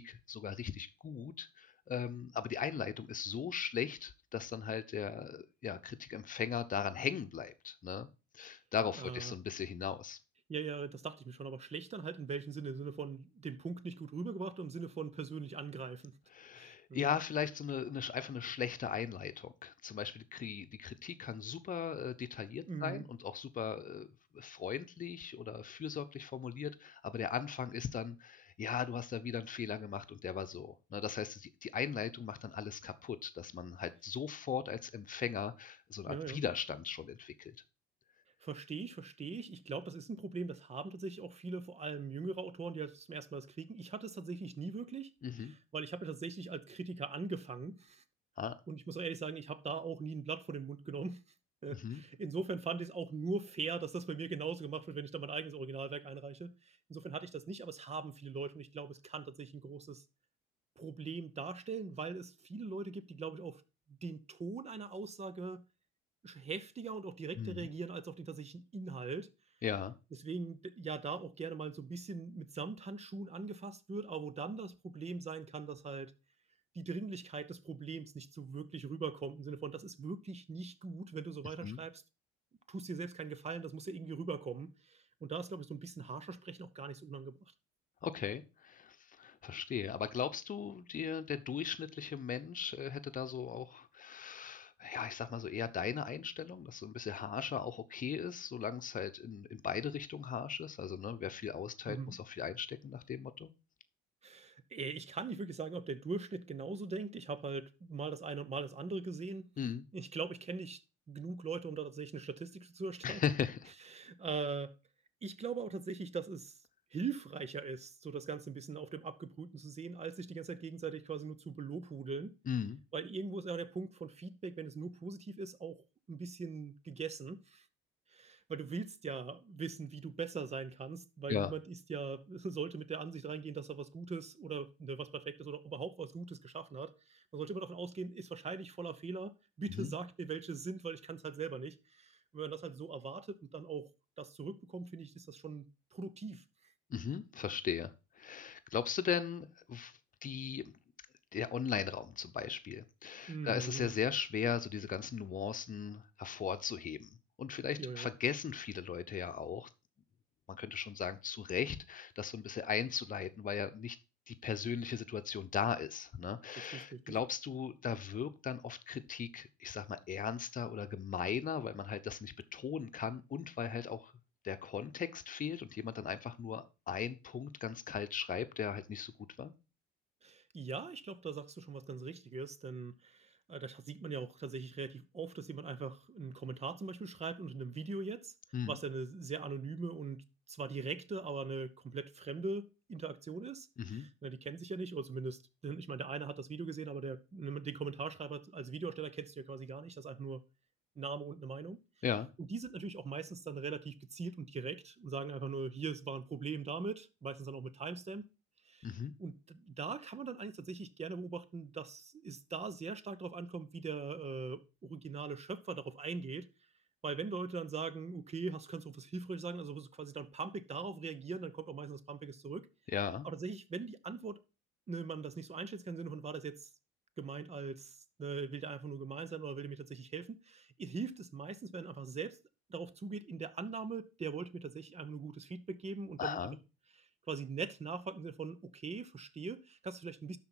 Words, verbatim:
sogar richtig gut, ähm, aber die Einleitung ist so schlecht, dass dann halt der, ja, Kritikempfänger daran hängen bleibt, ne? Darauf wollte ich so Äh 'n bisschen hinaus. Ja, ja, das dachte ich mir schon, aber schlecht dann halt in welchem Sinne? Im Sinne von den Punkt nicht gut rübergebracht oder im Sinne von persönlich angreifen? Ja, Mhm. vielleicht so 'ne 'ne sch einfach 'ne schlechte Einleitung. Zum Beispiel die Kri die Kritik kann super, äh, detailliert sein Mhm. und auch super, äh, freundlich oder fürsorglich formuliert, aber der Anfang ist dann: „Ja, du hast da wieder 'n Fehler gemacht und der war so“, ne? Das heißt, die die Einleitung macht dann alles kaputt, dass man halt sofort als Empfänger so 'ne Ja, Art ja. Widerstand schon entwickelt. Verstehe ich, verstehe ich. Ich glaube, das ist 'n Problem, das haben tatsächlich auch viele, vor allem jüngere Autoren, die halt zum ersten Mal das kriegen. Ich hatte es tatsächlich nie wirklich, Mhm. weil ich habe ja tatsächlich als Kritiker angefangen Ah. und ich muss auch ehrlich sagen, ich habe da auch nie 'n Blatt vor den Mund genommen. Äh, Mhm. insofern fand ich's auch nur fair, dass das bei mir genauso gemacht wird, wenn ich da mein eigenes Originalwerk einreiche. Insofern hatte ich das nicht, aber es haben viele Leute und ich glaube, es kann tatsächlich 'n großes Problem darstellen, weil es viele Leute gibt, die, glaube ich, auf den Ton einer Aussage sch heftiger und auch direkter Mhm. reagieren als auf den tatsächlichen Inhalt. Ja. Deswegen d ja, da auch gerne mal so 'n bisschen mit Samthandschuhen angefasst wird, aber wo dann das Problem sein kann, dass halt die Dringlichkeit des Problems nicht so wirklich rüberkommt im Sinne von: „Das ist wirklich nicht gut. Wenn du so Mhm. weiterschreibst, tust dir selbst keinen Gefallen, das muss ja irgendwie rüberkommen.“ Und da ist, glaube ich, so 'n bisschen harscher Sprechen auch gar nicht so unangebracht. Okay, verstehe. Aber glaubst du dir, der durchschnittliche Mensch, äh, hätte da so auch, ja, ich sage mal so, eher deine Einstellung, dass so 'n bisschen harscher auch okay ist, solang's halt in in beide Richtungen harsch ist? Also, ne, wer viel austeilt, muss Mhm. auch viel einstecken nach dem Motto? Äh, ich kann nicht wirklich sagen, ob der Durchschnitt genauso denkt. Ich habe halt mal das eine und mal das andere gesehen. Mhm. Ich glaube, ich kenne nicht genug Leute, um da tatsächlich 'ne Statistik zu erstellen. Äh, ich glaube aber tatsächlich, dass es hilfreicher ist, so das Ganze 'n bisschen auf dem Abgebrühten zu sehen, als sich die ganze Zeit gegenseitig quasi nur zu belobhudeln. Mhm. Weil irgendwo ist ja der Punkt von Feedback, wenn es nur positiv ist, auch 'n bisschen gegessen. Weil du willst ja wissen, wie du besser sein kannst, weil Ja. niemand ist ja sollte mit der Ansicht reingehen, dass er was Gutes oder, ne, was Perfektes oder überhaupt was Gutes geschaffen hat. Man sollte immer davon ausgehen: „Ist wahrscheinlich voller Fehler. Bitte Mhm. sagt mir, welche es sind, weil ich kann's halt selber nicht.“ Und wenn man das halt so erwartet und dann auch das zurückbekommt, finde ich, ist das schon produktiv. Mhm, verstehe. Glaubst du denn, f die der Onlineraum zum Beispiel, da ist es ja Mhm. sehr schwer, so diese ganzen Nuancen hervorzuheben. Und vielleicht Ja, ja. vergessen viele Leute ja auch, man könnte schon sagen, zu Recht, das so 'n bisschen einzuleiten, weil ja nicht die persönliche Situation da ist, ne? Richtig, richtig. Glaubst du, da wirkt dann oft Kritik, ich sage mal, ernster oder gemeiner, weil man halt das nicht betonen kann und weil halt auch der Kontext fehlt und jemand dann einfach nur einen Punkt ganz kalt schreibt, der halt nicht so gut war? Ja, ich glaube, da sagst du schon was ganz Richtiges, denn, äh, das sieht man ja auch tatsächlich relativ oft, dass jemand einfach 'n Kommentar zum Beispiel schreibt unter 'nem Video jetzt, Mhm. was ja 'ne sehr anonyme und zwar direkte, aber 'ne komplett fremde Interaktion ist. Mhm. Ne, die kennen sich ja nicht oder zumindest ne, ich meine, der eine hat das Video gesehen, aber der ne, den Kommentarschreiber als Videoersteller kennst du ja quasi gar nicht. Das ist einfach nur Name und 'ne Meinung. Ja. Und die sind natürlich auch meistens dann relativ gezielt und direkt und sagen einfach nur: „Hier, es war 'n Problem damit“, meistens dann auch mit Timestamp. Mhm. Und d da kann man dann eigentlich tatsächlich gerne beobachten, dass es da sehr stark drauf ankommt, wie der, äh, originale Schöpfer darauf eingeht. Weil wenn Leute dann sagen: „Okay, hast kannst du auch was hilfreich sagen?“ Also, so quasi dann pampig darauf reagieren, dann kommt auch meistens was Pampiges zurück. Ja. Aber tatsächlich, wenn die Antwort ne, man das nicht so einschätzen kann im Sinne von: „War das jetzt gemeint als, ne, will der einfach nur gemein sein oder will der mir tatsächlich helfen?“ Hilft es meistens, wenn man einfach selbst darauf zugeht in der Annahme, der wollte mir tatsächlich einfach nur gutes Feedback geben und dann einfach Aha. quasi nett nachfragt im Sinne von: „Okay, verstehe. Kannst du vielleicht 'n biss“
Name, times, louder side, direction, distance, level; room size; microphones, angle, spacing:
voice 1, 0.0-8.1 8.3-10.2 16.3-24.1 24.3-37.5 45.2-45.5 48.4-48.5 51.7-52.0 67.4-67.7 69.6-69.9 81.6-81.8 88.0-103.5 109.6-109.8 113.0-113.7 122.5-122.8 131.3-131.5 139.7-139.9 146.9-149.9 150.2-150.6 151.3-159.7 160.5-164.0 164.3-174.1 174.4-179.1 179.4-179.5 188.5-188.8 193.8-194.1 202.0-202.3 208.8-209.1 222.9-223.3 236.2-236.6, left 8 dB, 40° left, 0.9 m, -38 dB
voice 2, 9.0-9.3 10.5-16.1 16.6-17.1 22.7-23.0 36.1-36.4 38.4-45.1 45.4-48.0 48.7-51.2 51.6-60.0 60.8-63.6 63.9-65.6 66.2-69.3 70.2-76.1 76.7-82.0 82.7-87.3 101.9-102.2 104.2-109.5 109.9-110.8 111.1-113.2 113.9-114.7 115.2-116.5 116.9-122.3 122.9-127.7 128.1-143.9 144.2-145.7 145.9-146.4 153.3-153.9 157.8-158.1 166.7-167.2 180.2-188.3 188.7-190.2 190.5-200.4 201.0-201.8 202.4-208.3 208.6-208.9 209.2-216.5 217.0-222.6 223.2-224.4 224.9-226.7 227.2-232.4 232.7-236.4 236.9-240.4, right 4 dB, 30° right, 0.9 m, -41 dB
12.0 x 4.2 x 5.8 m
hypercardioid pair, 70°, 21 cm